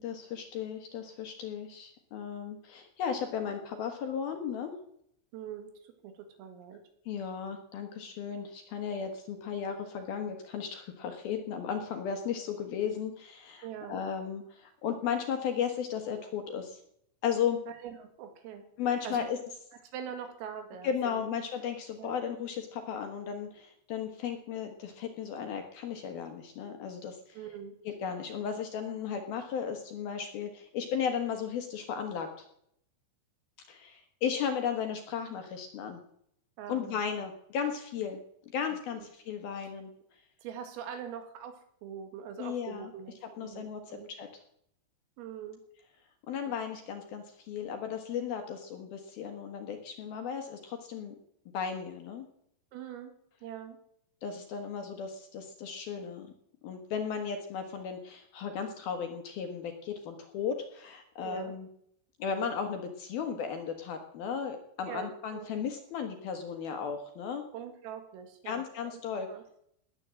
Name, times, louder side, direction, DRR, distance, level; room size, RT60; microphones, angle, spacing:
voice 1, 0.0-4.8 7.1-16.8 17.2-17.6 18.8-19.4 20.8-27.4 27.8-32.3 33.7-36.0 36.7-38.2 38.5-39.9 42.4-42.9 43.4-44.3 46.3-51.1 51.5-52.2 54.2-56.3 56.6-61.7 62.2-67.4 68.5-69.3, left 7 dB, 65° left, 5 dB, 2.7 m, -35 dB
voice 2, 5.3-5.7 6.0-6.8 13.6-14.0 17.7-18.6 19.0-19.3 19.9-21.4 22.0-22.2 27.3-27.8 36.6-37.0 39.0-39.1 39.6-39.7 40.4-41.5 41.8-44.1 45.2-45.6 46.5-46.6 52.7-53.1 53.4-53.8 61.2-61.5 64.9-65.5 67.5-69.0 69.3-69.4, right 8 dB, 85° right, 6 dB, 4.8 m, -43 dB
19.5 x 9.5 x 7.6 m, 0.71 s
omnidirectional pair, 5.8 m